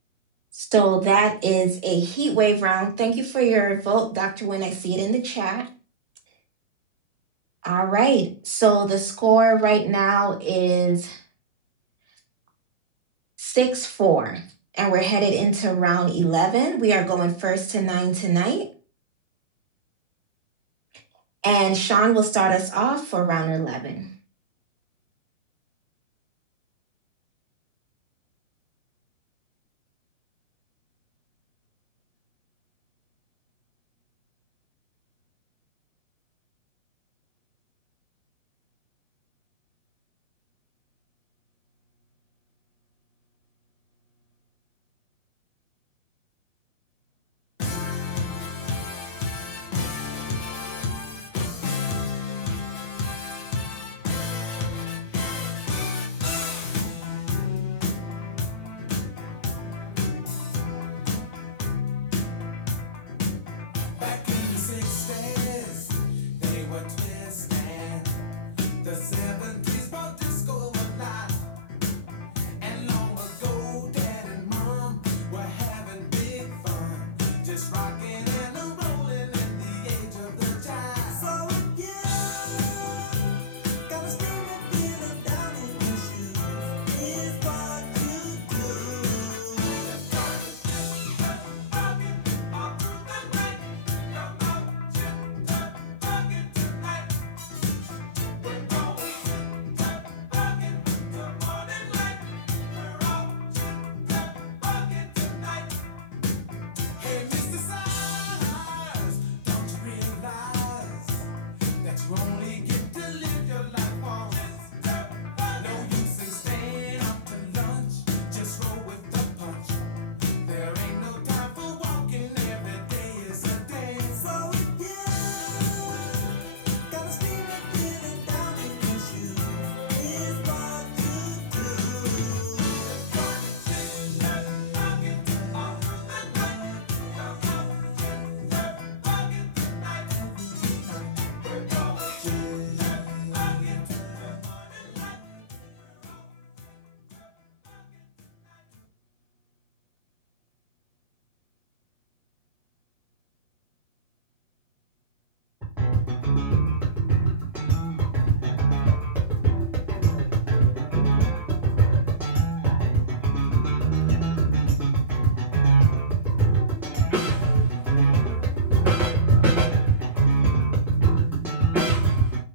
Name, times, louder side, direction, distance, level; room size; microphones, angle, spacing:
voice 1, 0.5-5.7 7.6-11.2 13.4-14.4 14.7-18.7 21.4-24.1, right 5 dB, 55° right, 1.2 m, -21 dB
voice 2, 47.6-147.3 147.6-147.8 148.5-148.6, left 4 dB, 40° left, 1.6 m, -29 dB
voice 3, 155.8-172.4, right 3 dB, 5° right, 1.9 m, -22 dB
4.0 x 3.1 x 4.2 m
figure-of-eight pair, 120°, 39 cm